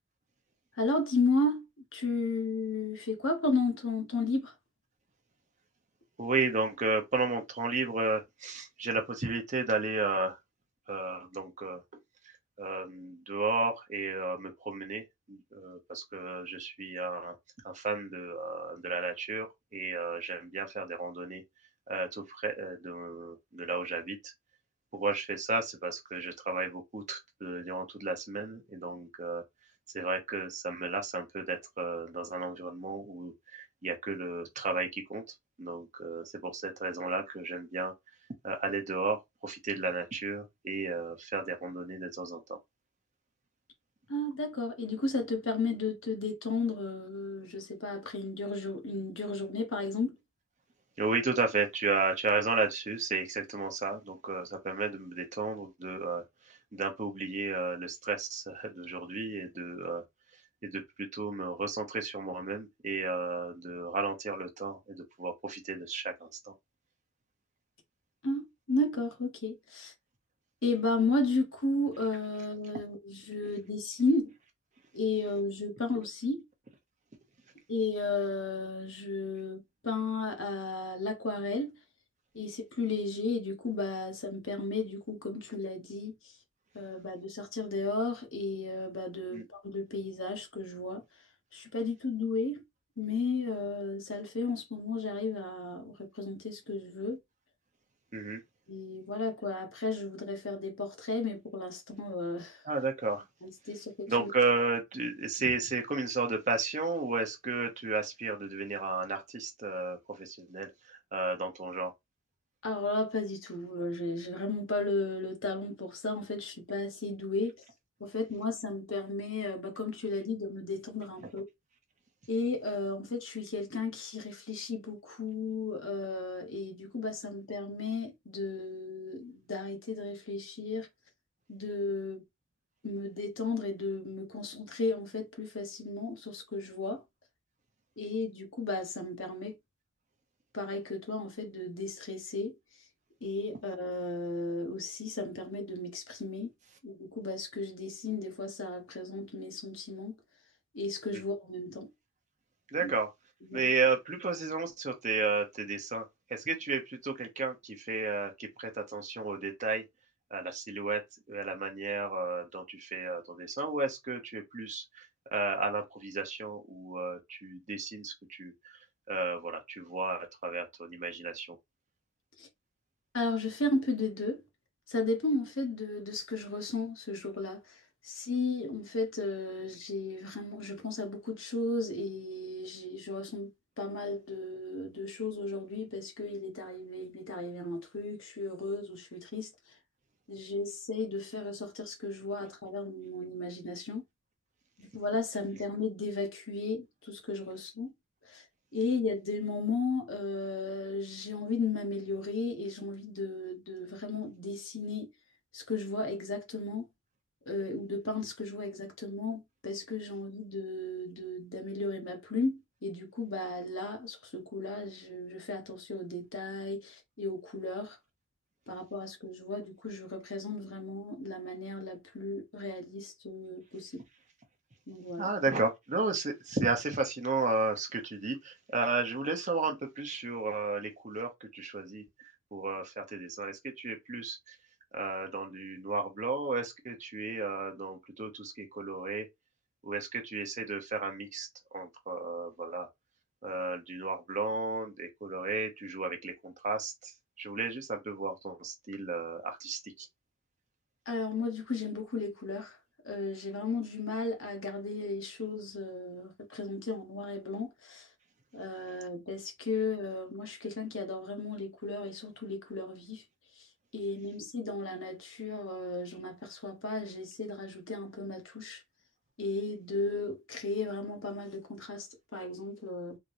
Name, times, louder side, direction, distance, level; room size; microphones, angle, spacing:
voice 1, 0.8-1.6 1.9-4.5 44.1-50.2 68.2-69.9 70.6-74.3 74.9-76.4 77.7-81.7 82.3-86.1 86.7-91.0 91.5-92.6 93.0-97.2 98.7-102.6 103.4-104.3 112.6-117.5 118.0-121.5 122.3-130.9 131.5-132.2 132.8-137.0 138.0-139.5 140.5-142.5 143.2-146.5 146.8-150.2 150.7-151.9 152.8-152.9 153.5-153.7 172.4-172.5 173.1-174.4 174.9-183.5 183.8-189.5 190.3-194.0 194.8-197.9 198.2-198.4 198.7-205.1 205.5-206.9 207.5-218.0 218.7-224.0 224.9-225.3 251.1-252.8 253.0-258.1 258.5-263.2 263.9-268.8 269.4-273.2, left 3 dB, 65° left, 1.1 m, -34 dB
voice 2, 6.2-10.4 10.9-11.8 12.6-17.3 17.6-21.4 21.9-24.2 24.9-29.4 29.9-35.2 35.6-37.9 38.4-42.6 51.0-60.0 60.6-66.5 89.3-89.4 98.1-98.4 102.6-103.2 104.1-111.9 152.7-153.1 153.5-159.8 160.3-161.0 161.3-168.8 169.1-171.5 225.2-234.6 234.9-239.3 239.8-241.5 241.7-242.9 243.4-247.1 247.4-250.1, right 3 dB, 35° right, 0.9 m, -33 dB
3.7 x 3.1 x 2.6 m
head